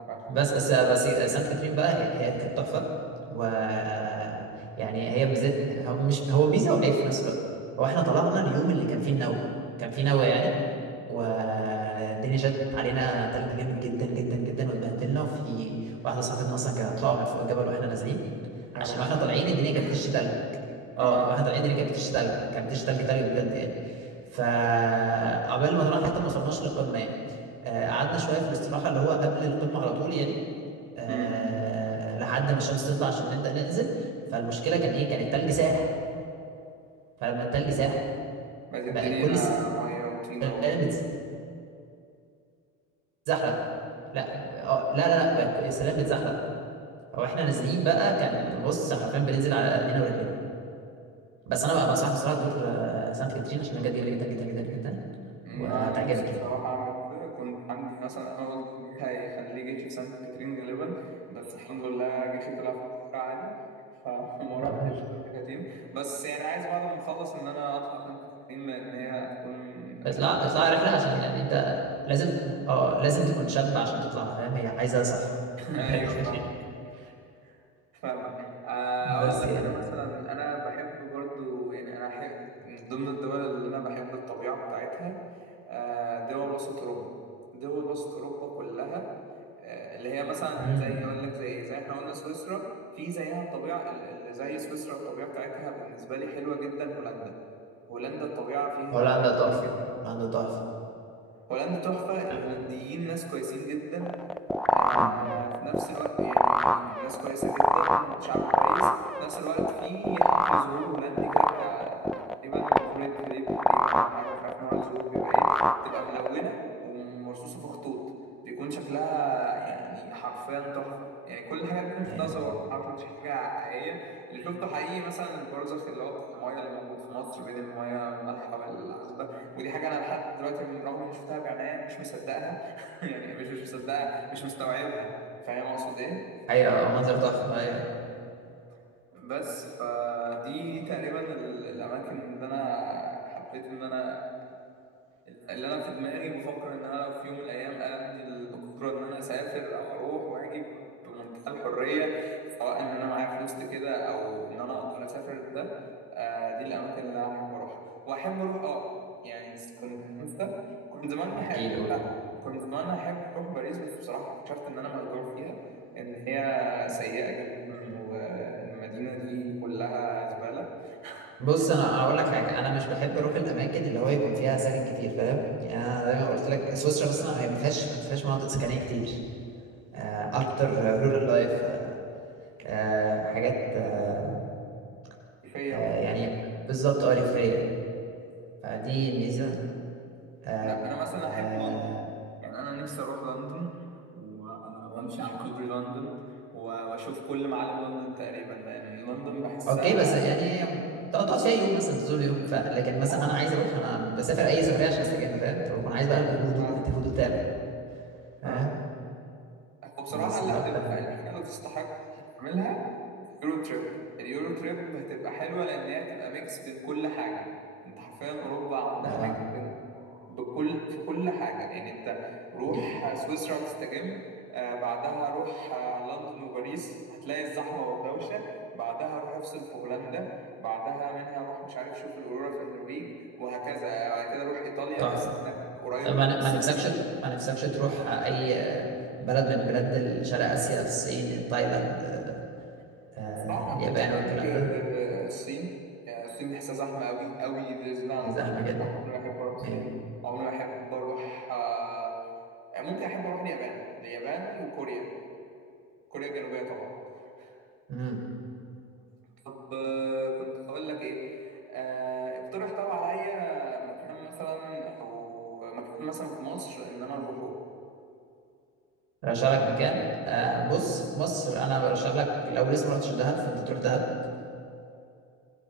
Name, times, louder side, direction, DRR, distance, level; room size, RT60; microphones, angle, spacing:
voice 1, 0.3-2.9 3.3-4.4 4.8-7.4 7.8-9.4 9.8-10.5 11.1-18.2 18.7-20.4 21.0-27.2 27.6-30.3 30.9-36.0 37.2-38.1 38.9-39.4 40.4-41.0 43.3-43.6 44.1-46.4 47.1-50.3 51.5-55.0 55.5-56.2 64.6-65.0 70.0-71.8 72.1-75.4 75.8-76.3 79.1-79.7 90.6-90.9 98.9-100.6 104.9-105.2 122.0-122.3 136.5-137.9 161.3-161.9 171.4-179.2 179.9-181.9 182.6-184.5 185.7-186.3 186.6-187.6 188.6-189.5 190.4-190.8 191.3-192.1 199.7-207.4 208.4-208.8 210.1-211.0 219.0-219.4 222.7-222.8 235.0-235.3 236.0-237.0 237.2-238.9 239.2-242.4 243.2-244.7 248.2-248.9 249.6-249.8 257.9-258.2 269.2-274.1, right 5 dB, 80° right, 1 dB, 6.3 m, -27 dB
voice 2, 18.8-19.2 19.7-19.9 21.0-21.3 31.1-31.3 38.7-40.6 55.4-56.1 56.4-63.5 64.0-64.8 65.1-68.2 68.5-70.1 70.6-71.2 75.6-76.5 77.4-77.5 77.9-85.2 85.7-87.1 87.5-89.1 89.6-92.7 92.9-97.3 97.9-99.7 101.5-104.1 104.7-108.9 109.2-118.0 118.4-135.1 135.4-136.2 139.1-144.6 145.3-150.7 151.0-155.8 156.1-158.9 159.2-160.6 160.9-161.6 161.9-162.0 162.4-165.6 165.9-171.3 180.2-180.6 185.4-185.9 190.6-191.8 192.4-193.8 194.1-196.1 196.5-200.2 203.1-203.3 206.6-206.8 208.4-208.7 209.8-212.8 213.4-217.5 217.8-224.2 224.5-233.1 233.4-236.5 243.5-245.8 246.1-249.9 250.2-252.1 252.7-255.1 256.1-256.9 257.4-257.5 259.5-267.6, right 4 dB, 65° right, 1 dB, 5.6 m, -34 dB
sound 1, 104.0-116.4, equal, ahead, 0.8 m, -25 dB
26.5 x 22.5 x 5.9 m, 2.5 s
cardioid pair, 110°, 34 cm